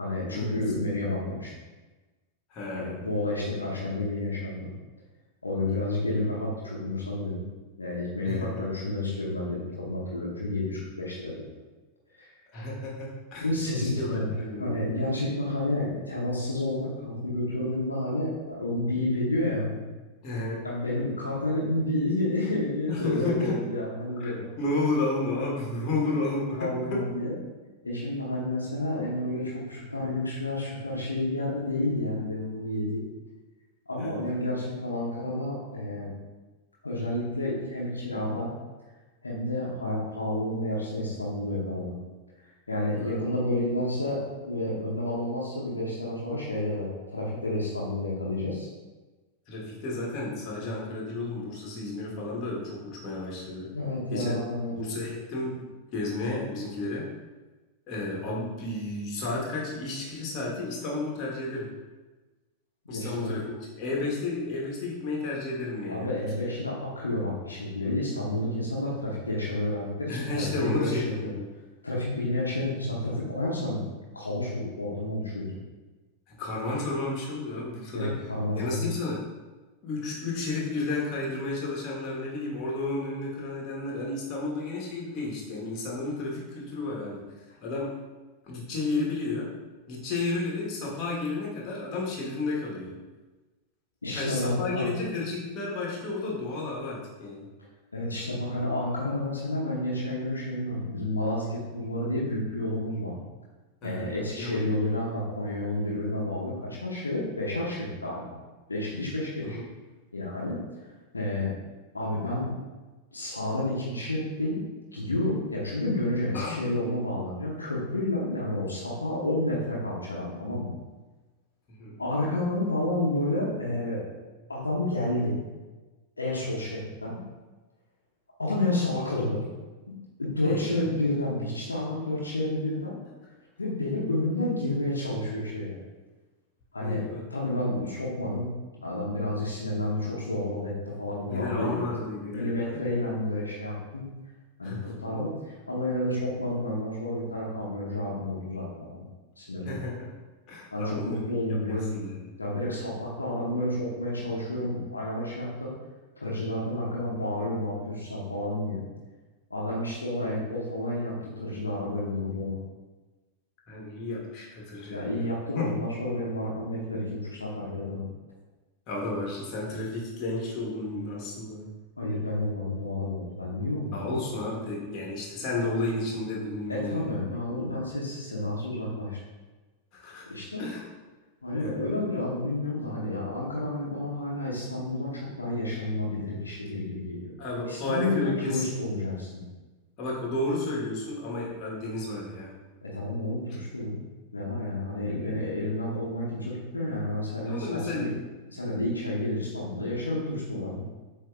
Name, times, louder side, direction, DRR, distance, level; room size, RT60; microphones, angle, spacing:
voice 1, 0.0-1.5 2.7-4.7 5.4-7.4 7.8-11.3 12.2-12.3 13.4-14.3 14.6-19.8 20.6-24.5 26.0-27.4 27.8-33.0 33.9-36.1 36.8-38.5 39.2-41.9 42.7-48.7 53.7-54.8 62.9-63.3 65.9-71.3 71.8-73.8 74.1-75.6 77.9-78.9 94.0-94.9 97.9-103.1 103.8-108.2 108.7-109.6 110.1-110.6 111.1-111.5 111.9-112.5 113.1-114.6 114.9-120.7 122.0-124.0 124.5-125.4 126.2-127.2 128.4-129.5 130.2-133.0 133.6-135.7 136.7-137.0 137.3-138.5 138.8-141.9 142.3-144.1 144.6-149.0 149.4-149.8 150.7-155.7 156.2-158.8 159.5-162.6 164.9-168.1 172.0-174.2 176.7-179.2 180.3-180.7 181.4-187.3 187.6-189.4 192.8-194.0 194.3-198.1 198.5-200.8, left 1 dB, 80° left, -5 dB, 0.9 m, -30 dB
voice 2, 2.5-3.0 8.2-8.7 12.5-13.5 13.8-14.8 20.2-20.6 22.9-23.6 24.2-24.3 24.6-27.0 34.0-34.2 42.9-43.4 49.5-53.7 54.1-54.4 54.7-57.1 57.9-61.7 62.9-66.2 70.1-71.5 76.4-78.2 78.5-79.2 79.8-87.2 87.6-87.9 88.5-89.5 89.9-93.0 94.1-97.5 103.8-104.8 109.4-109.7 116.3-116.6 121.7-122.0 130.4-130.8 136.8-137.2 141.2-142.8 144.6-144.9 149.6-150.1 150.5-151.2 151.5-152.2 163.7-165.2 165.5-165.8 168.9-171.7 173.9-177.2 179.9-180.8 181.6-181.7 187.4-188.7 190.0-192.5 195.1-195.3 197.4-198.1, left 2 dB, 35° left, -3 dB, 1.3 m, -32 dB
7.3 x 2.8 x 2.4 m, 1.2 s
figure-of-eight pair, 90°, 0 cm